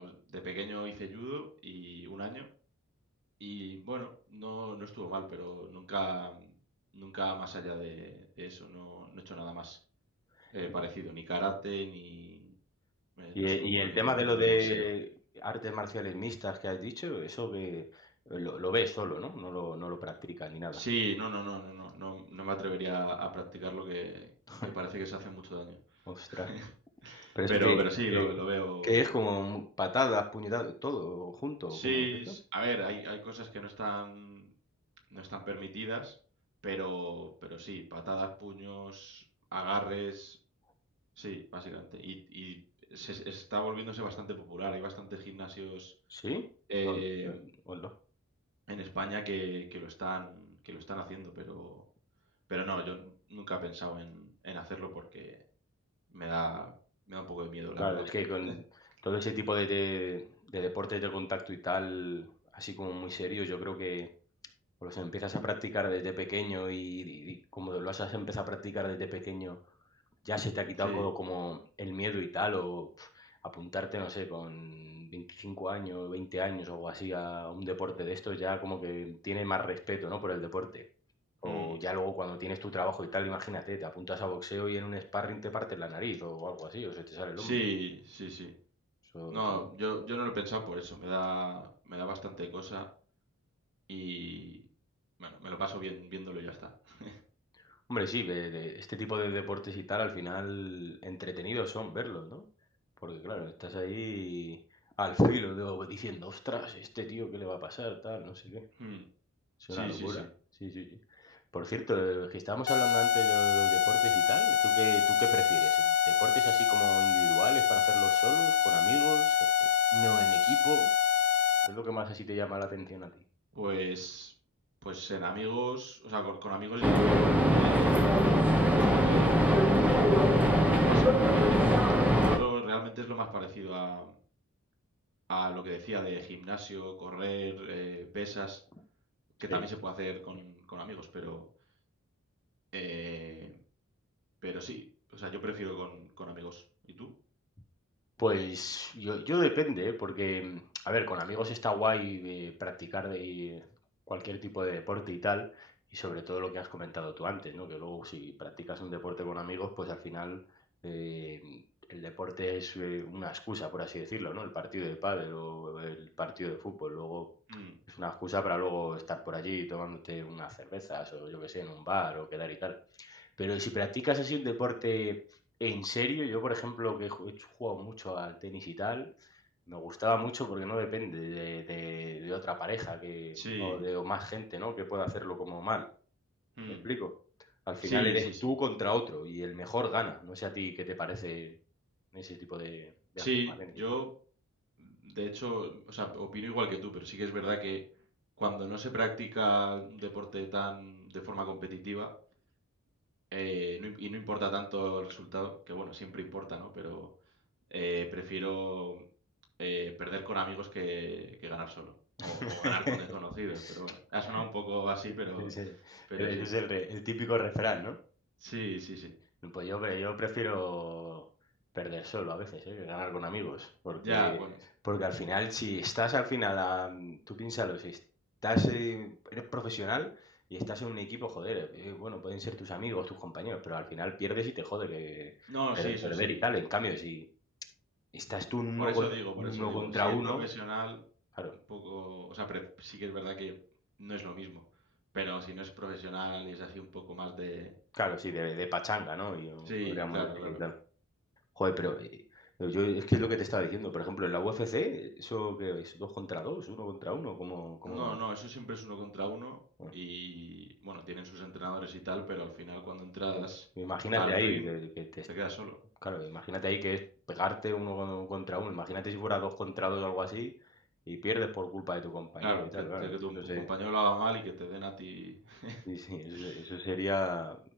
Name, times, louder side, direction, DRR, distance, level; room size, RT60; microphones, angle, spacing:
voice 1, 0.0-2.5 3.4-6.5 6.9-9.8 10.5-12.5 13.2-14.8 20.7-24.3 24.7-25.8 26.3-26.7 27.0-29.0 31.7-34.5 35.1-36.1 36.6-39.2 39.5-40.4 41.2-42.6 42.9-45.9 46.7-47.4 48.7-51.8 52.5-55.4 56.1-56.7 57.1-58.0 58.4-58.5 70.8-71.1 81.4-81.8 87.4-88.5 89.3-92.8 93.9-94.6 95.2-97.2 108.8-109.0 109.7-110.3 123.5-124.3 124.8-128.2 128.7-129.4 129.6-131.6 132.2-134.2 135.3-138.6 139.4-141.4 142.7-143.6 144.4-144.8 145.1-146.6 147.0-147.1 167.5-167.7 183.3-183.8 186.6-186.9 187.8-188.4 193.2-194.1 194.8-197.8 198.4-202.1 203.3-207.1 207.7-209.0 209.6-211.9 212.2-215.5 216.1-216.5 218.4-219.1 224.0-224.6 235.5-236.4 238.8-241.0 241.7-243.5 244.0-244.6 245.1-247.7 249.7-250.6 257.8-259.6 259.9-263.7 264.1-264.7 265.3-265.7 272.4-275.8 276.3-276.7, right 2 dB, 55° right, 2 dB, 2.1 m, -37 dB
voice 2, 13.3-15.1 15.3-20.8 24.5-24.7 26.1-26.5 27.1-27.8 28.1-28.3 28.8-32.3 46.1-46.4 46.8-47.4 47.7-47.9 57.8-58.6 59.0-62.3 62.5-64.1 64.8-69.6 70.2-80.8 81.4-87.5 89.1-89.6 97.6-102.4 103.0-104.6 105.0-108.6 109.7-110.2 110.6-119.4 119.9-120.9 121.7-123.1 139.5-139.6 148.2-153.6 154.1-160.4 160.8-161.6 161.9-167.3 167.9-172.7 173.0-175.2 175.6-179.4 179.7-185.9 186.7-187.1 187.7-191.5 192.1-193.3 193.6-193.7 212.2-213.0 213.5-213.8 214.3-214.4 215.4-218.0 219.4-221.3 221.7-224.4 224.8-228.0 228.4-237.2 238.1-239.1 239.4-240.5 241.3-241.5 247.9-250.7 251.6-258.2 259.8-259.9 263.3-263.4 263.8-265.3 266.0-267.0 267.3-270.5 271.1-273.7 275.9-277.6, left 2 dB, 15° left, 6 dB, 0.8 m, -35 dB
sound 1, 112.7-121.7, left 9 dB, 85° left, 0.5 m, -25 dB
sound 2, 126.8-132.4, equal, 5° right, 1.1 m, -23 dB
12.0 x 6.1 x 3.4 m, 0.41 s
head